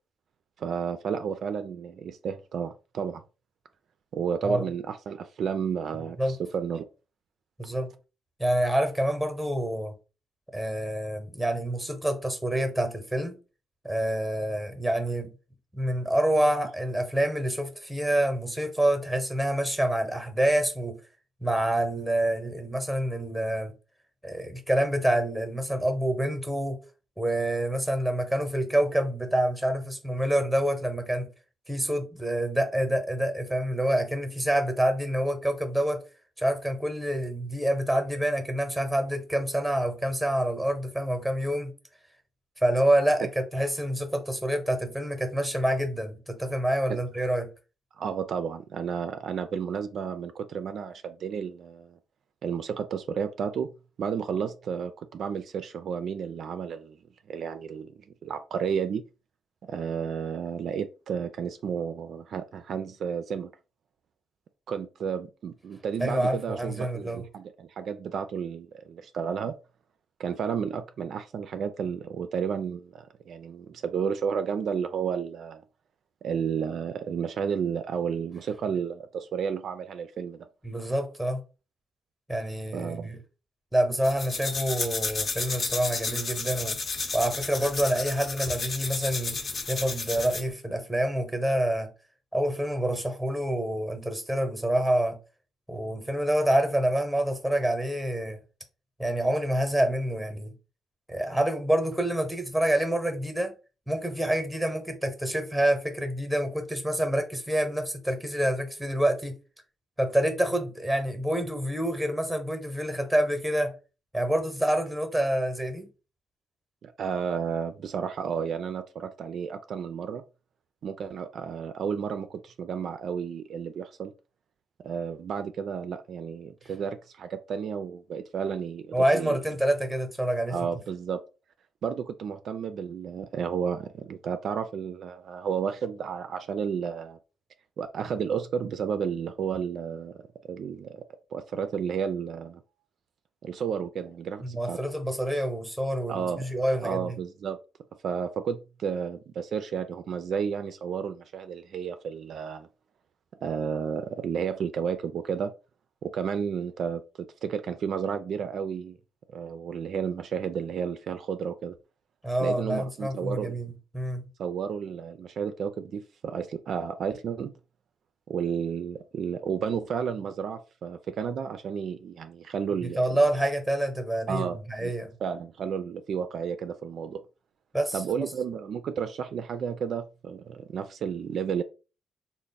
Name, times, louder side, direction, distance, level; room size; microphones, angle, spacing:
voice 1, 0.6-3.2 4.1-6.8 43.2-43.3 46.9-47.0 48.0-52.0 52.4-53.7 54.0-57.0 57.3-59.0 59.6-63.5 64.7-69.6 70.2-75.6 76.2-80.5 82.7-83.1 116.8-120.2 120.8-124.1 124.8-129.4 130.5-131.2 131.8-137.2 137.8-141.0 141.3-142.6 143.4-144.8 146.1-146.5 146.8-147.6 148.0-152.7 153.4-155.5 156.0-159.0 159.3-161.8 162.4-163.6 164.4-167.5 168.3-173.2 174.3-174.9 175.2-177.2 177.9-181.6, right 7 dB, 60° right, 0.3 m, -32 dB
voice 2, 7.6-7.9 8.4-9.9 10.5-13.4 13.8-15.3 15.7-21.0 21.4-23.7 24.2-26.8 27.2-31.3 31.7-36.0 36.4-41.7 42.6-47.5 66.0-67.2 80.6-81.4 82.3-83.2 83.7-86.8 87.1-89.4 89.7-91.9 92.3-95.2 95.7-98.4 99.0-100.5 101.1-103.5 103.9-109.3 110.0-113.7 114.1-115.9 128.9-130.7 144.4-147.2 162.2-164.2 172.8-175.1 177.7-178.0, right 1 dB, ahead, 0.8 m, -27 dB
sound 1, 84.0-90.5, left 3 dB, 45° left, 0.8 m, -32 dB
3.3 x 2.0 x 3.9 m
cardioid pair, 90°, 0 cm